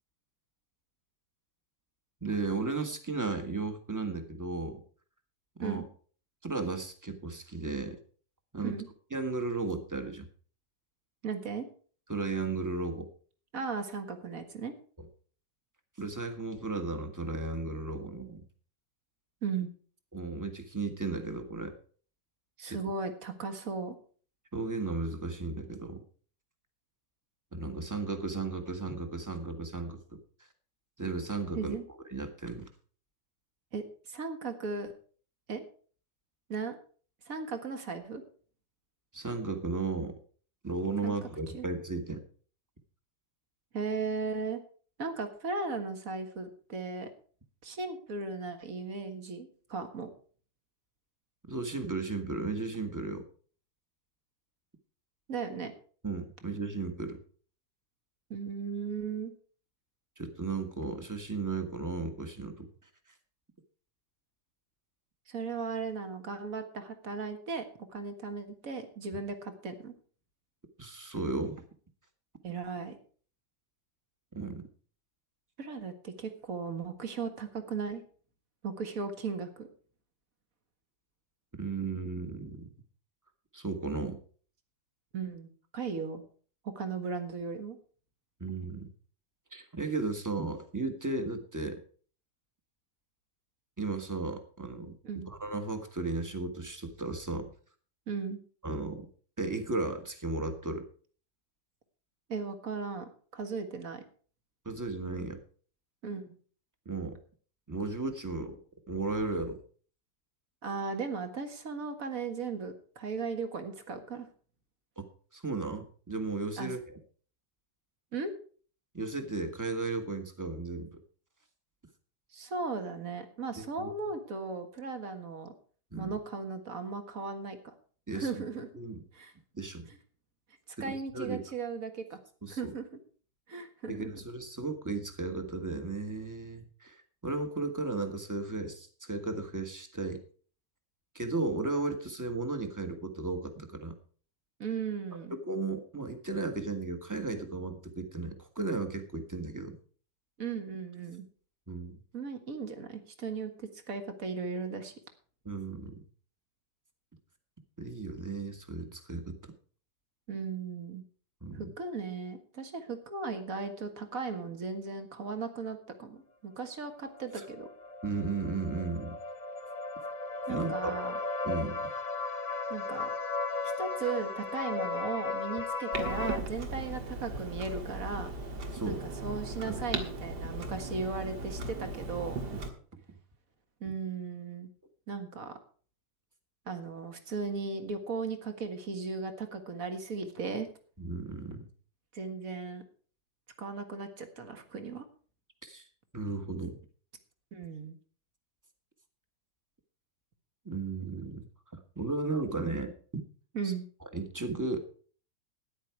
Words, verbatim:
で、俺の好きな洋服なんだけど、あ、うん、プラダ結構好きで、あの、トうん。ライアングルロゴってあるじゃん。なんて？トライアングルロゴ。ああー、三角のやつね。俺財布もプラダのトライアングルロゴの、うん。もうめっちゃ気に入ってんだけど、これ。ちょっとすごい高そ表現が難しいんだけど、なんか三角三角三角三角三角、全部三角う。え、のぜ方になってるの。え、三角、え、な、三角の財布？三角のロゴのマ三ークがいっぱ角柱？いついてる。へえ、なんかプラダの財布ってシンプルなイメージかも。そう、シンプルシンプル。めっちゃシンプルよ。だよね。うん、めっちゃシンプル。うーん。ちょっとなんか写真ないかな、昔のとこ。それはあれなの？頑張って働いてお金貯めて自分で買ってんの？そうよ。偉い。うん。プラダって結構目標高くない？目標金額。うーん。そうかな。うん。高いよ。他のブランドよりも。うん。やけどさ、言うて、だって、今さ、あの、うん。バナナファクトリーの仕事しとったらさ、うん。あの、え、いくら月もらっとる？え、わからん。数えてない。それじゃないんや。うん。もう、ぼちぼちももらえるやろ。ああ、でも私そのお金全部海外旅行に使うから。あ、そうなん？じゃあもう寄せあ、する。ん寄せて海外旅行に使うの全部。そうだね。まあそうえ、思うと、プラダのものうん。買うのとあんま変わんないか。え、そう、うんでしょ。使絶い道が対あるよ。違うだけか。そうそう。だけど、それすごくいい使い方だよね。俺もこれからなんかそういう増やし、使い方増やしたい。けど、俺は割とそういうものに変えることが多かったから、う旅ん。行も、まあ行ってないわけじゃないんだけど、海外とかは全く行ってない。国内は結構行ってんだけど、うんうんうん。うん。まあいいんじゃない？人によって使い方いろいろだし。うん。いいよね、そういう使い方。うん。うん。服ね。私服は意外と高いもん全然買わなくなったかも。昔は買ってたけど。うんうんうんうん。なんなんか、か、うん。なんか、一つ高いものを身につけたら全体が高く見えるから、そう。なんかそうしなさいみたいな昔言われてしてたけど、うーん、なんか、あの、普通に旅行にかける比重が高くなりすぎて、うん。全然使わなくなっちゃったな、服には。なるほど。うん。うん。俺はなんかね、うん。一直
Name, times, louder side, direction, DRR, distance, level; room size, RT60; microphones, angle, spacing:
voice 1, 2.2-4.8 5.6-5.9 6.4-8.0 8.5-8.7 9.1-10.3 12.1-13.1 15.0-15.1 16.0-18.4 20.1-21.7 22.7-22.8 24.5-26.0 27.5-30.0 31.0-31.8 32.1-32.7 39.1-40.1 40.6-42.2 51.5-53.2 56.0-57.2 60.2-62.7 70.8-71.6 74.3-74.7 81.5-82.7 83.5-84.2 88.4-88.9 89.5-91.8 93.8-95.0 95.3-97.5 98.6-99.1 99.4-100.8 104.6-105.4 106.8-107.2 107.7-108.6 108.9-109.6 115.3-117.0 118.9-121.0 123.8-123.9 125.9-126.1 128.1-128.4 128.8-129.0 129.5-129.9 130.8-131.4 132.4-132.7 133.9-140.2 141.1-144.0 145.3-149.8 151.7-152.0 155.4-156.0 157.8-159.4 161.4-161.6 167.3-167.4 168.0-169.2 170.5-171.0 171.4-171.8 178.7-179.1 179.7-179.8 182.5-182.6 191.0-191.7 195.6-195.8 196.1-196.8 200.6-201.4 202.0-203.3 203.6-203.7 204.1-204.8, right 3 dB, 10° right, 7 dB, 1.3 m, -35 dB
voice 2, 11.2-11.7 13.5-14.7 19.4-19.7 22.6-24.0 31.5-31.8 33.7-33.8 34.1-34.9 35.5-35.6 36.5-36.8 37.3-38.2 41.0-41.1 41.5-41.7 43.7-44.6 45.0-47.1 47.6-50.1 55.3-55.7 58.3-59.3 65.3-67.6 67.9-69.9 72.4-73.0 75.6-78.0 78.6-79.7 85.1-86.2 86.8-87.8 95.0-95.3 98.1-98.4 102.3-104.0 106.0-106.4 110.6-114.3 116.6-116.7 118.1-118.3 122.3-125.5 126.0-127.6 128.2-128.7 129.1-129.3 130.8-132.2 132.5-132.9 133.5-134.1 144.6-145.4 150.4-151.3 152.1-154.9 160.3-161.0 161.5-167.7 170.5-171.2 172.7-173.1 173.8-178.3 178.9-182.4 183.8-184.7 185.1-185.5 186.7-190.7 192.1-192.8 193.6-195.0 197.5-198.0 203.5-203.8, right 4 dB, 50° right, 7 dB, 1.9 m, -36 dB
sound 1, 167.1-176.4, left 3 dB, 35° left, 0.7 m, -36 dB
Clock, 175.9-182.7, right 3 dB, 70° right, 2.2 m, -37 dB
13.0 x 10.0 x 4.6 m, 0.43 s
omnidirectional pair, 1.9 m